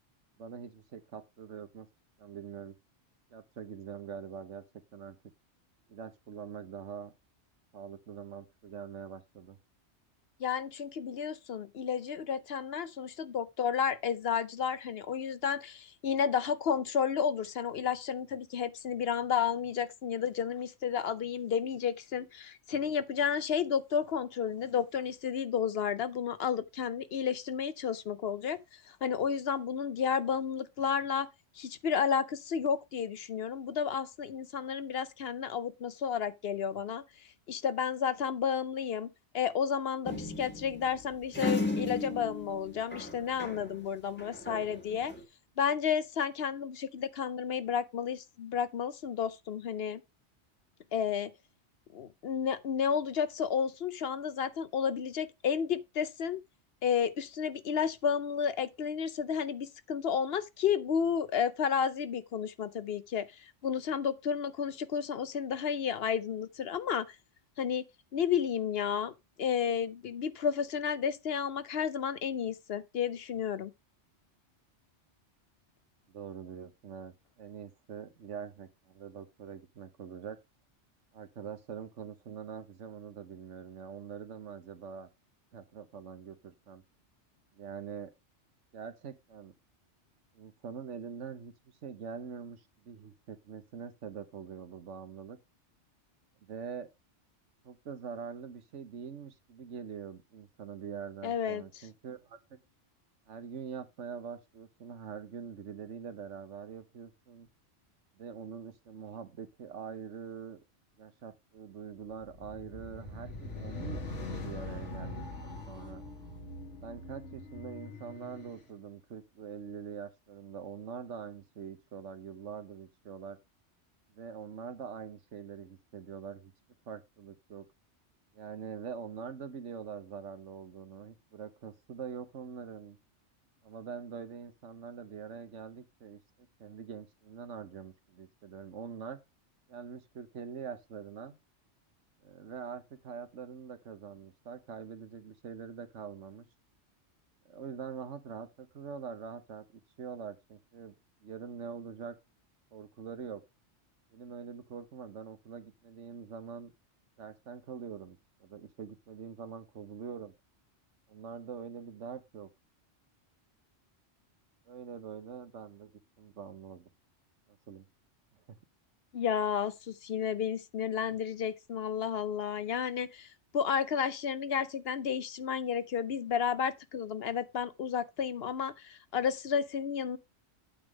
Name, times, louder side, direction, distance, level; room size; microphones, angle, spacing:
voice 1, 0.4-1.9 2.2-2.7 3.3-4.6 4.9-5.2 5.9-7.1 7.7-9.6 76.1-80.4 81.1-85.1 85.5-86.8 87.5-88.1 88.7-89.5 90.3-95.4 96.4-96.9 97.6-102.6 103.3-107.5 108.2-110.6 111.0-116.0 116.8-123.4 124.1-126.5 126.9-127.6 128.3-133.0 133.6-139.2 139.7-141.3 142.2-146.5 147.4-149.6 150.0-150.9 151.2-152.1 152.7-153.4 154.1-156.7 157.2-160.3 161.1-162.5 164.7-165.9 166.2-166.9 167.7-167.9, right 7 dB, 85° right, 1.4 m, -44 dB
voice 2, 10.4-31.3 31.6-37.0 37.5-45.1 45.6-50.0 50.9-51.3 51.9-56.4 56.8-67.2 67.6-67.8 68.1-73.7 101.2-101.6 169.1-173.3 173.5-180.2, left 7 dB, 60° left, 0.8 m, -32 dB
sound 1, 40.1-43.8 44.1-45.2, left 2 dB, 10° left, 1.3 m, -36 dB
sound 2, 112.1-118.6, left 2 dB, 80° left, 2.0 m, -42 dB
8.7 x 3.6 x 6.3 m
omnidirectional pair, 1.2 m